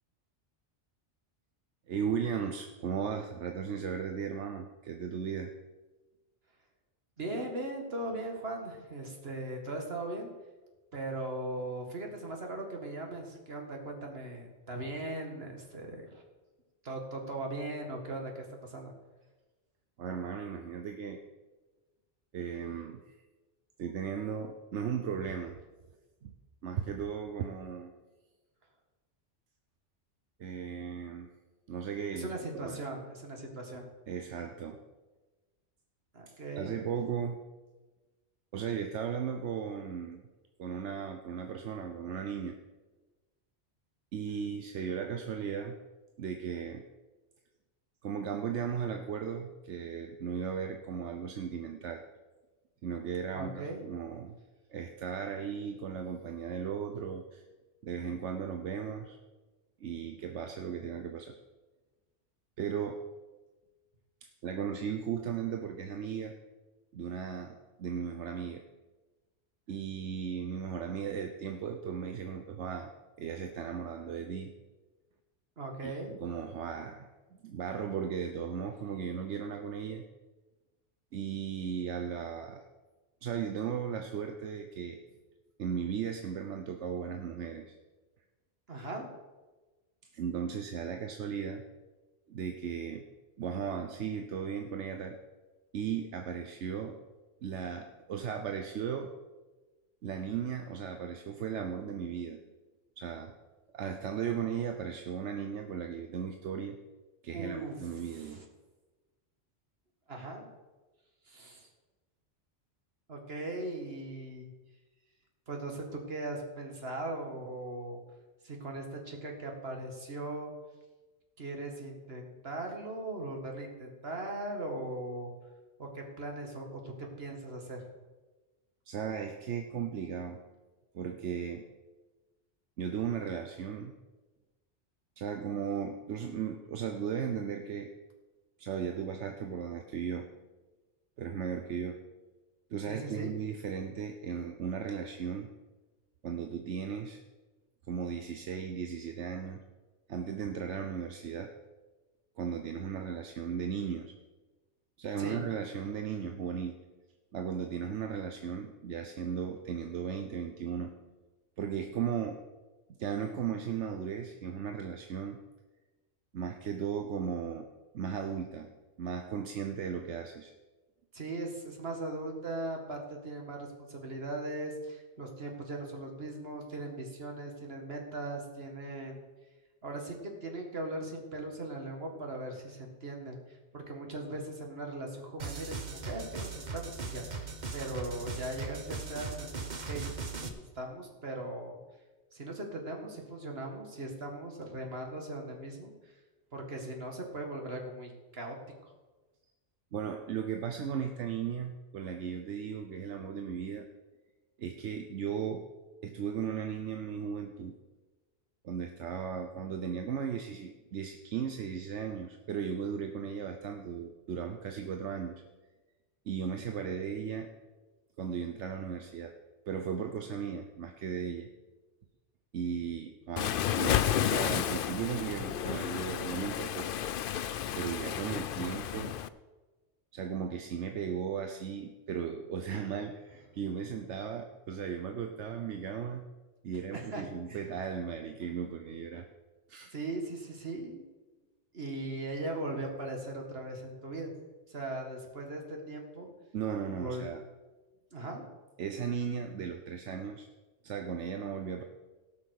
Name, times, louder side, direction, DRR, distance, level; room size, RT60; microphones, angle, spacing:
voice 1, 1.9-5.5 20.0-21.2 22.3-23.0 23.8-25.6 26.2-26.3 26.6-27.9 30.4-31.3 31.7-32.3 32.6-32.8 34.1-34.8 36.6-37.4 38.5-40.2 40.6-42.5 44.1-45.8 46.2-46.9 48.0-52.0 52.8-54.4 54.7-57.4 57.8-59.2 59.8-61.4 62.6-63.1 64.2-66.4 66.9-68.6 69.7-72.9 73.2-74.5 75.8-77.1 77.4-80.0 81.1-82.6 83.2-85.0 85.6-87.7 90.1-91.6 92.3-93.0 93.4-95.2 95.7-97.0 97.4-99.1 100.0-102.4 103.0-103.3 103.7-106.8 107.2-108.4 128.9-130.4 130.9-131.7 132.8-133.9 135.2-137.9 138.6-140.3 141.2-142.0 142.7-145.5 146.2-147.2 147.9-149.6 150.1-151.6 152.4-154.1 155.0-156.8 157.3-160.9 161.6-162.4 162.9-165.4 166.3-167.7 167.9-168.7 169.0-170.5 199.9-203.9 204.6-205.7 206.0-207.7 208.6-215.4 216.3-217.5 218.2-219.4 219.7-221.5 222.5-226.9 227.8-229.1 230.1-236.3 236.6-239.3 239.7-239.9 246.5-247.4 248.8-250.5 250.8-251.8, right 7 dB, 80° right, 5 dB, 1.1 m, -36 dB
voice 2, 7.2-10.3 10.9-16.2 16.8-18.9 32.1-33.9 36.1-36.7 53.3-53.8 75.6-76.1 88.7-89.1 107.3-108.4 110.1-110.5 111.3-111.7 113.1-114.5 115.5-118.0 118.4-120.5 121.4-125.3 125.8-127.8 142.9-143.3 155.2-155.4 171.1-179.2 179.8-190.1 190.4-191.8 192.3-196.2 196.5-198.6 198.8-198.9 236.9-237.6 239.9-241.1 241.7-244.3 244.7-246.3 246.9-247.3 248.1-248.5, right 2 dB, 60° right, 2 dB, 2.1 m, -39 dB
sound 1, 185.4-190.5, right 4 dB, 40° right, 1.1 m, -39 dB
Waves surf, 223.4-229.3, left 10 dB, 60° left, 0.6 m, -32 dB
17.0 x 6.0 x 6.5 m, 1.2 s
omnidirectional pair, 1.2 m